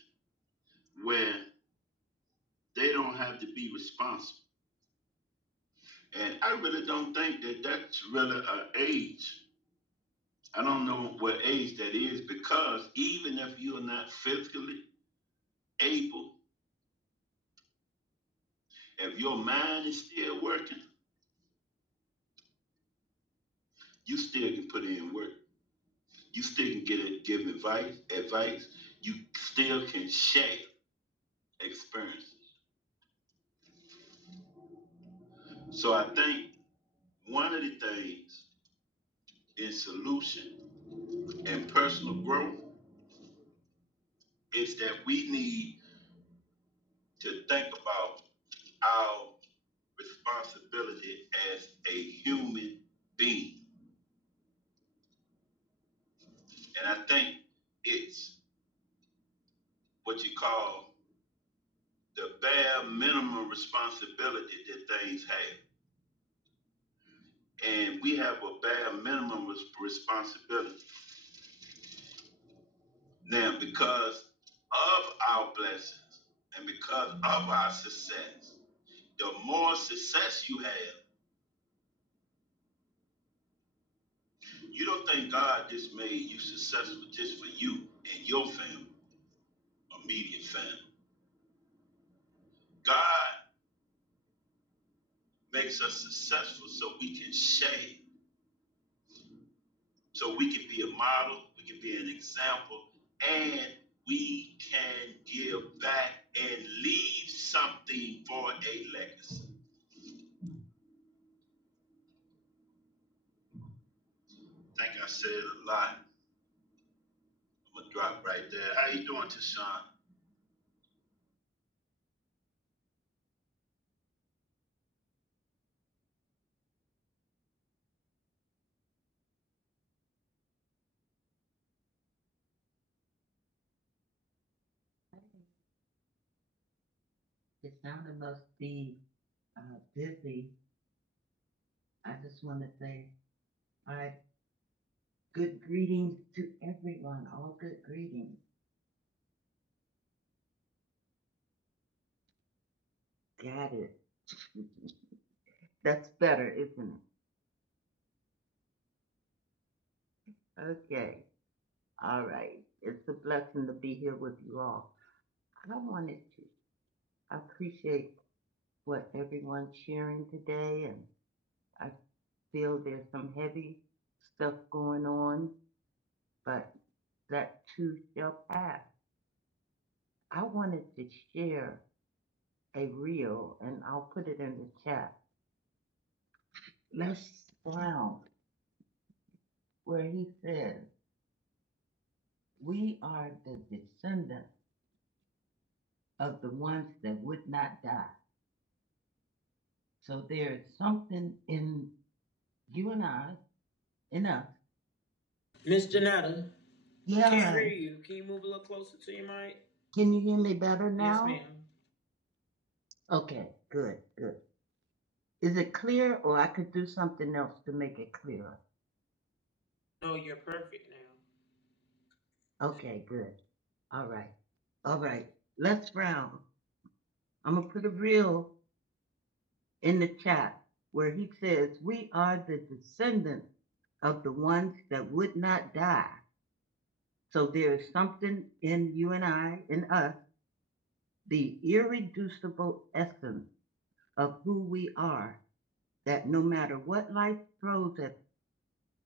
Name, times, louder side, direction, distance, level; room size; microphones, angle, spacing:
voice 1, 1.0-1.4 2.7-4.3 5.9-9.4 10.5-14.7 15.8-16.3 18.7-20.8 24.1-25.3 26.3-30.6 31.6-32.3 33.9-34.0 34.3-34.4 35.4-36.5 37.3-38.4 39.6-42.7 44.5-45.7 47.2-48.1 48.8-49.3 50.0-52.7 53.2-53.5 56.5-57.3 57.8-58.3 60.1-60.8 62.2-65.5 67.6-72.2 73.2-74.2 74.7-76.0 76.5-78.5 78.9-80.9 84.4-88.9 89.9-90.8 92.8-93.3 95.5-97.9 100.1-101.4 101.7-102.8 103.2-103.7 104.1-109.4 110.0-110.5 113.5-113.6 114.8-115.9 117.7-119.8, equal, 25° right, 4.7 m, -33 dB
voice 2, 137.6-139.0 139.6-140.5 142.0-143.1 143.9-144.2 145.3-148.4 153.4-153.9 154.3-154.9 155.8-157.0 160.6-161.2 162.0-164.8 165.6-166.2 167.3-168.1 168.9-171.0 171.8-171.9 172.5-173.7 174.4-175.5 176.5-176.7 177.3-178.8 180.3-181.8 182.7-185.1 186.6-187.3 187.6-188.2 189.9-190.9 192.6-194.5 196.2-198.1 200.0-201.9 202.7-203.4 204.1-204.5 207.1-207.7 209.9-211.4 213.1-214.4 215.4-218.6 222.6-223.3 223.9-224.3 224.8-225.3 225.6-226.4 227.4-228.5 229.8-230.5 230.9-233.4 234.0-236.2 237.3-240.2 241.3-243.5 244.2-245.3 246.1-248.1, right 3 dB, 70° right, 0.6 m, -33 dB
voice 3, 205.6-206.5 207.3-209.6 211.0-211.4 220.0-221.1, left 1 dB, 65° left, 2.1 m, -33 dB
22.5 x 10.0 x 2.2 m
head